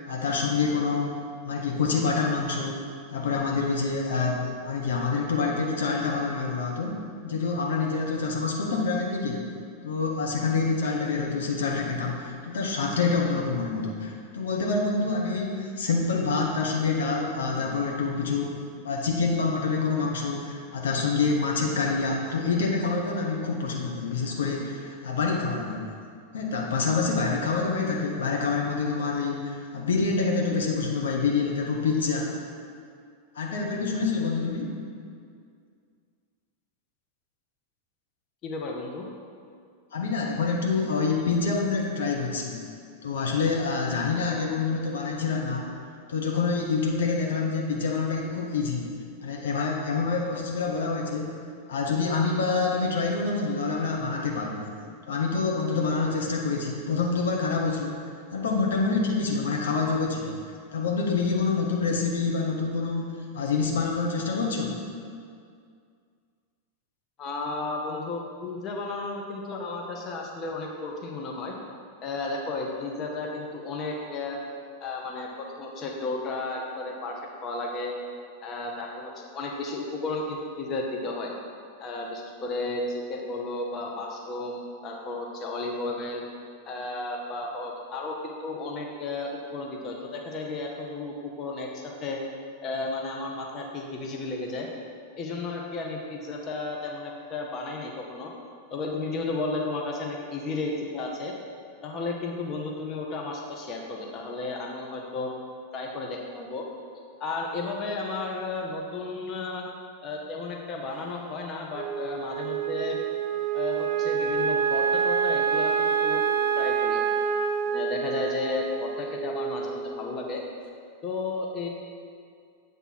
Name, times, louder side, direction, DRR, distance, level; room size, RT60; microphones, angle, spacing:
voice 1, 0.1-1.1 1.4-2.8 3.1-6.9 7.2-9.5 9.8-25.8 26.3-32.4 33.3-34.7 39.9-42.6 43.0-45.7 46.1-48.9 49.2-51.4 51.7-54.7 55.1-58.0 58.3-60.4 60.7-64.8, left 4 dB, 65° left, -1 dB, 0.9 m, -27 dB
voice 2, 38.4-39.0 67.2-71.5 72.0-74.4 74.8-77.9 78.4-81.3 81.8-86.2 86.7-92.2 92.6-94.7 95.2-98.3 98.7-101.3 101.8-105.3 105.7-106.6 107.2-109.6 110.0-113.0 113.5-116.2 116.6-117.0 117.6-120.4 121.0-121.7, left 3 dB, 30° left, 0 dB, 0.9 m, -33 dB
Wind instrument woodwind instrument, 111.7-120.2, right 6 dB, 45° right, 1.1 m, -27 dB
8.1 x 3.5 x 5.8 m, 2.2 s
figure-of-eight pair, 90°, 0 cm